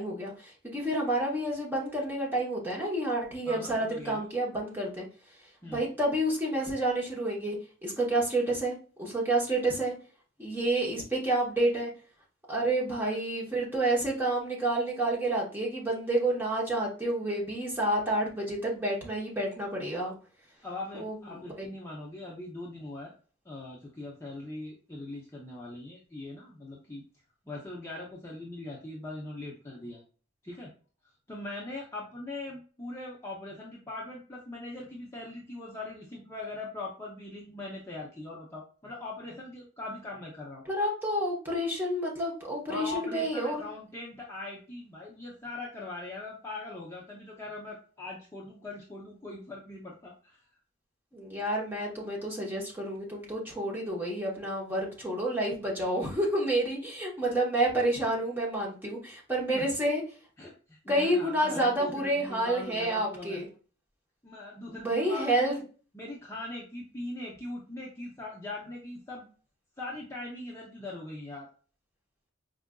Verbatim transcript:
हो गया, क्योंकि फिर हमारा भी ऐसे बंद करने का टाइम होता है ना कि हाँ ठीक है अब सारा दिन काम किया बंद करते हैं, भाई तभी उसके मैसेज आने शुरू होंगे, इसका क्या स्टेटस है, उसका क्या स्टेटस है, ये इस पे क्या अपडेट है। अरे भाई फिर तो ऐसे काम निकाल निकाल के लाती है कि बंदे को ना चाहते हुए भी सात आठ बजे तक बैठना ही बैठना पड़ेगा। अब आप ओ आप भाई। यकीन नहीं मानोगे, अभी दो दिन हुआ है अ, क्योंकि अब सैलरी रिलीज करने वाले हैं ये ना, मतलब कि वैसे तो ग्यारह को सैलरी मिल जाती है, इस बार इन्होंने लेट कर दिया है। ठीक है, तो मैंने अपने पूरे ऑपरेशन डिपार्टमेंट प्लस मैनेजर की भी सैलरी की वो सारी रिसिप्ट वगैरह प्रॉपर बिलिंग मैंने तैयार की, और बताओ मतलब ऑपरेशन का भी काम मैं कर रहा हूँ। पर आप तो ऑपरेशन मतलब हाँ, ऑपरेशन में ऑपरेशन और अकाउंटेंट आईटी भाई मुझे सारा करवा रहे हैं यार, मैं पागल हो गया, तभी तो कह रहा हूँ मैं आज छोड़ दूँ कल छोड़ दूँ कोई फर्क नहीं पड़ता। यार मैं तुम्हें तो सजेस्ट करूंगी तुम तो छोड़ ही दो भाई, अपना वर्क छोड़ो लाइफ बचाओ। मेरी मतलब मैं परेशान हूँ मैं मानती हूँ, पर मैं मेरे से मैं कई ना गुना मैं ज्यादा दूसरी बुरे हाल जिम्मेदारियां हैं ले रहा हूँ आपके। तुम्हें, मैं दूसरी भाई जिम्मेदारियां मेरी हेल्थ। मेरी खाने की पीने की उठने की सा- जागने की सब सारी टाइमिंग इधर की उधर हो गई यार।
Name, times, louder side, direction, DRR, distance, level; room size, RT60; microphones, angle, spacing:
voice 1, 0.0-5.1 5.7-9.9 10.4-11.9 12.5-20.1 20.9-21.7 40.7-43.6 51.1-60.0 60.9-63.5 64.7-65.6, right 1 dB, 10° right, -3 dB, 0.9 m, -29 dB
voice 2, 3.5-4.3 5.6-5.9 20.6-23.1 23.4-27.0 27.5-30.0 30.4-30.7 31.0-40.6 42.7-50.4 59.5-59.7 60.4-63.4 64.2-65.6 65.9-69.3 69.8-71.5, left 2 dB, 15° left, -4 dB, 0.5 m, -41 dB
4.5 x 2.4 x 2.2 m, 0.38 s
head